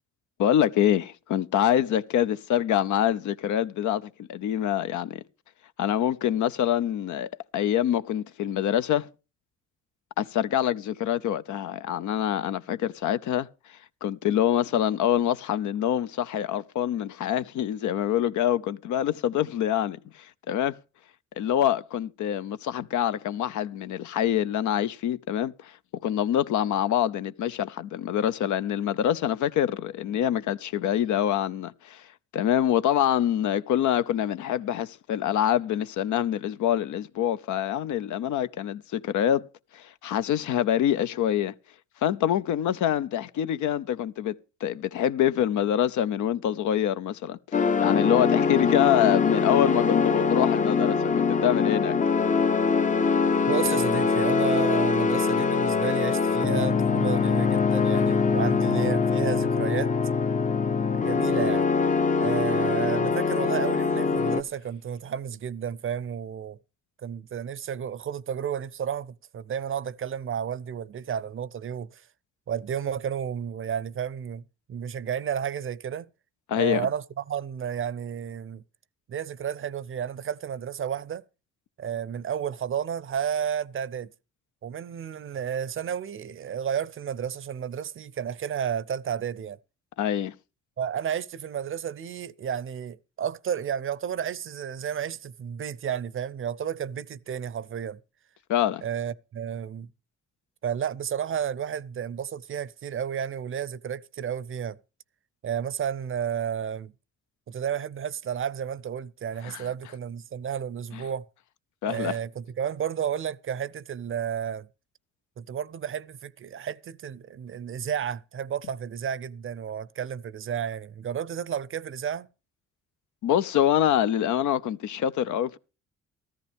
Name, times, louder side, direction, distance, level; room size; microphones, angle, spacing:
voice 1, 0.4-5.2 5.8-9.1 10.2-13.5 14.0-20.7 21.4-25.7 26.0-32.0 32.3-39.5 39.7-41.5 42.0-44.4 44.6-52.0 76.5-76.9 90.0-90.3 98.5-98.8 109.4-109.7 110.9-111.0 111.8-112.2 123.2-125.6, left 10 dB, 75° left, 0.7 m, -25 dB
Oberheim Detuned Oscillators, 47.5-64.4, left 5 dB, 25° left, 0.6 m, -23 dB
voice 2, 53.5-59.9 60.9-61.7 62.2-66.6 67.0-72.0 72.5-74.4 74.7-76.1 76.5-78.6 79.1-81.2 81.8-84.1 84.6-89.6 90.8-98.0 98.8-99.9 100.6-104.8 105.4-106.9 107.5-111.3 111.9-114.7 115.4-122.3, right 8 dB, 45° right, 0.6 m, -32 dB
14.0 x 13.5 x 3.4 m
cardioid pair, 90°, 30 cm